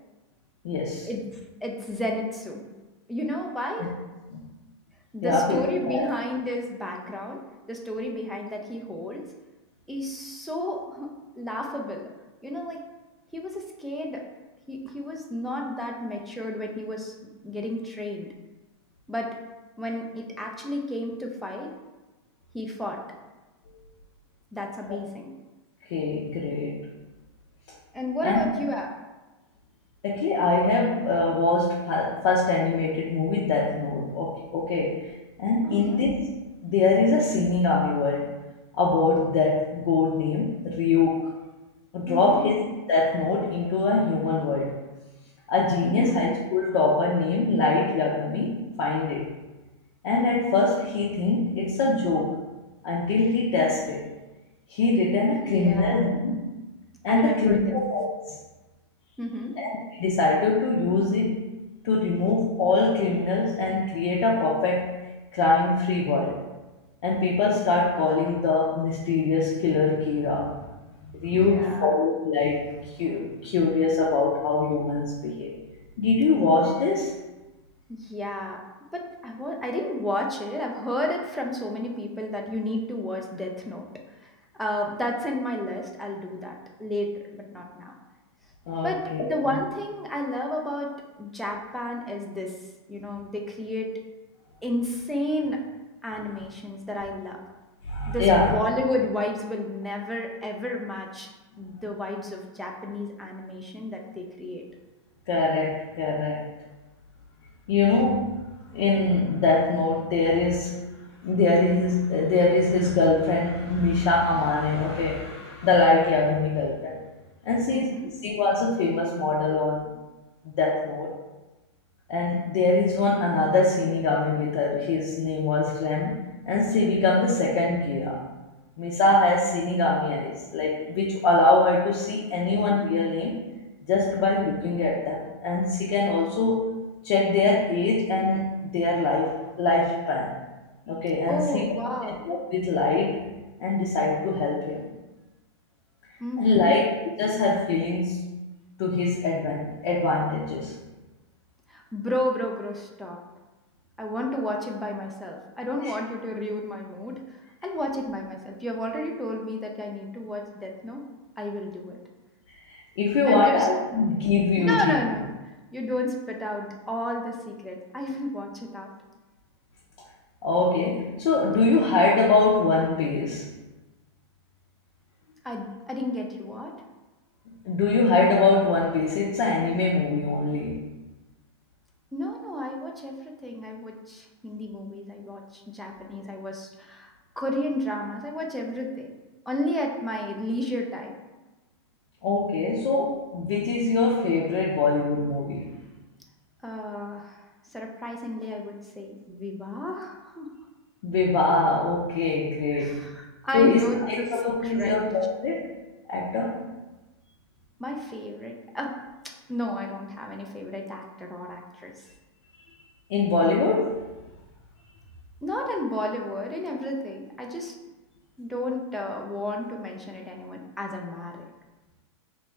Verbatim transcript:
Yes. It's it's Zenitsu. You know why? The Yeah, story because, behind this background, the story behind that he holds, is so laughable. You know, like he was a scared. He he was not that matured when he was getting trained, but when it actually came to fight, he fought. That's amazing. okay, great. And what about you? And Ab? actually, I have uh, watched fir- first animated movie Death Note. Okay, okay. And in Okay. this, there is a Shinigami world about that god named Ryuk drop his Mm-hmm. Death Note into a human world. A genius high Mm-hmm. school topper named Light Yagami find it. And at first he thinks it's a joke until he tests it. He written a Yeah, criminal I and the remember this. criminal acts Mm-hmm. and decided to use it to remove all criminals and create a perfect crime-free world. And people start calling the mysterious killer Kira. Ryuk Yeah. followed like cu- curious about how humans behave. Did you watch this? Yeah, but I wa- I didn't watch it. I've heard it from so many people that you need to watch Death Note. Uh, that's in my list. I'll do that later, but not now. But Okay. the one thing I love about Japan is this, you know, they create insane animations that I love. This Yeah. Bollywood vibes will never ever match the vibes of Japanese animation that they create. Correct. Correct. You know, in that note, there is there is there is his girlfriend Misha Amane. Okay, the light Yagami girlfriend, and she she Mm-hmm. was a famous model on Death Note. And there is one another Shinigami with her. His name was Rem, and she became the second Kira. Misa has Shinigami eyes, like which allow her to see anyone real name just by looking at them, and she can also check their age and their life lifespan. Okay, and she Oh, falls in wow. love with Light and decide to help him. And Light Mm-hmm. teaches her feelings to his advan- advantages. Bro, bro, bro, stop. I want to watch it by myself. I don't want you to ruin my mood. I'll watch it by myself. You have already told me that I need to watch Death Note. I will do it. If you And want, I just can give you no, no, no. the. You don't spit out all the secrets. I will watch it out. Okay. So, do you heard about One Piece? I I didn't get you what? Do you heard about One Piece? It's an anime movie only. No, no, I watch everything. I watch Hindi movies, I watch Japanese, I watch Korean dramas, I watch everything. Only at my leisure time. Okay. So, which is your favorite Bollywood movie? Uh, Surprisingly, I would say Viva. Vivah. Okay, great. I So, is know this Shahid is Kapoor is your cringe. favorite actor? My favorite. Uh, no, I don't have any favorite actor or actress. In Bollywood? Not in Bollywood, in everything. I just don't uh, want to mention it anyone as I'm married.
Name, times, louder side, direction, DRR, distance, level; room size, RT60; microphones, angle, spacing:
voice 1, 0.6-1.1 4.3-4.4 5.2-6.1 25.9-26.8 28.2-28.4 30.0-35.0 35.4-36.1 36.6-38.3 38.7-41.3 41.9-42.5 42.9-44.8 45.5-48.5 48.8-49.3 50.0-52.4 52.8-54.1 54.7-56.5 57.0-58.4 59.6-59.7 60.0-61.4 61.8-64.9 65.3-66.4 67.0-70.5 71.2-75.5 76.0-77.1 88.7-89.4 97.9-98.5 105.3-106.4 107.7-108.3 108.7-110.8 111.2-117.0 117.4-118.0 118.2-119.8 120.4-121.1 122.1-126.2 126.5-128.2 128.8-133.4 133.8-136.7 137.0-140.4 140.9-141.6 142.3-143.2 143.6-144.9 146.4-146.9 147.2-148.2 148.8-150.7 162.7-164.9 170.4-173.5 177.7-180.8 192.2-195.7 201.0-203.0 203.5-205.7 206.1-206.6 213.1-213.9, left 3 dB, 60° left, -4 dB, 0.6 m, -23 dB
voice 2, 1.6-2.8 3.1-3.9 5.1-9.3 9.9-12.1 12.4-12.8 13.3-14.2 14.7-17.2 17.4-18.3 19.1-19.4 19.8-21.7 22.5-23.0 24.5-25.3 27.9-28.9 35.6-36.0 42.1-42.5 45.9-46.2 55.3-56.0 57.1-57.8 59.2-59.5 71.3-71.9 77.9-78.6 78.9-83.9 84.2-84.3 84.6-87.9 88.8-90.9 91.2-92.6 92.9-93.9 94.6-95.6 96.0-97.4 98.1-101.3 101.6-104.7 117.7-118.1 141.3-142.2 146.2-146.8 151.7-153.2 154.0-157.4 157.6-161.0 161.4-162.0 163.1-163.7 164.5-165.3 165.7-168.9 175.4-176.7 182.1-189.1 189.5-191.1 196.6-197.4 197.7-200.5 202.7-204.3 204.6-205.1 207.8-209.0 209.5-212.1 215.4-217.8 218.4-221.4, left 1 dB, ahead, -1 dB, 0.4 m, -32 dB
3.1 x 2.2 x 4.2 m, 1.1 s
hypercardioid pair, 120°, 15 cm